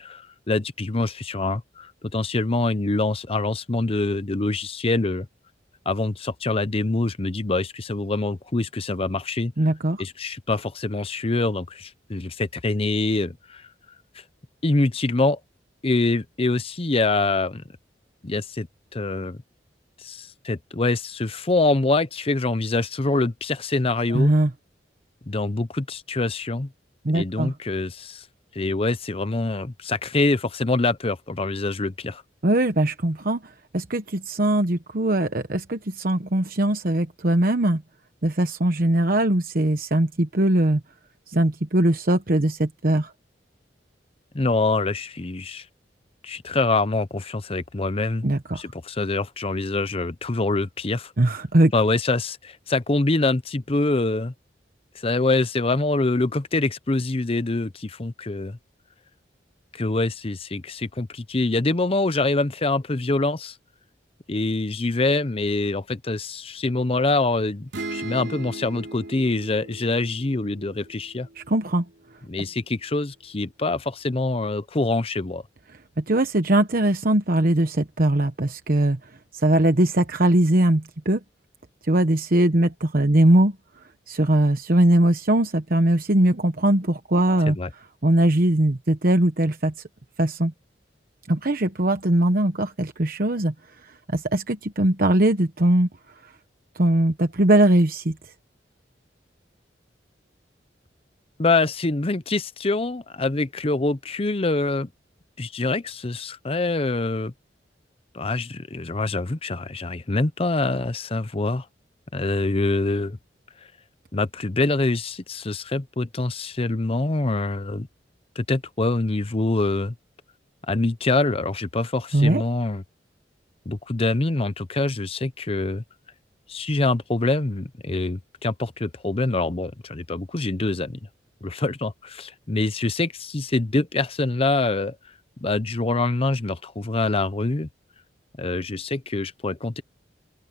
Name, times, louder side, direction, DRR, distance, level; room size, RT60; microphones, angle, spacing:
voice 1, 0.0-5.3 5.9-9.5 10.0-13.7 14.6-15.4 15.8-17.6 18.2-18.7 18.9-19.4 20.0-24.3 25.3-26.7 27.1-28.3 28.5-32.2 44.3-45.7 46.2-48.3 48.6-51.1 51.7-54.3 54.9-58.6 59.7-63.6 64.3-71.3 72.3-75.4 87.5-87.7 101.4-104.9 105.4-107.3 108.1-111.7 112.1-113.2 114.1-117.9 118.4-119.9 120.7-122.8 123.7-125.8 126.5-131.0 131.4-135.0 135.4-137.7 138.4-139.8, left 2 dB, 35° left, 0.8 m, -25 dB
voice 2, 9.6-10.0 24.1-24.5 27.0-27.5 32.4-37.8 38.2-40.8 41.3-43.1 48.2-48.6 51.2-51.7 71.4-71.8 76.0-79.0 79.3-81.2 81.8-83.5 84.1-87.6 88.0-89.7 90.2-90.5 91.3-93.5 93.8-95.9 96.7-98.1 122.1-122.4, right 1 dB, 55° right, 1.1 m, -20 dB
sound 1, 67.7-71.5, right 2 dB, 70° right, 3.8 m, -37 dB
open air
head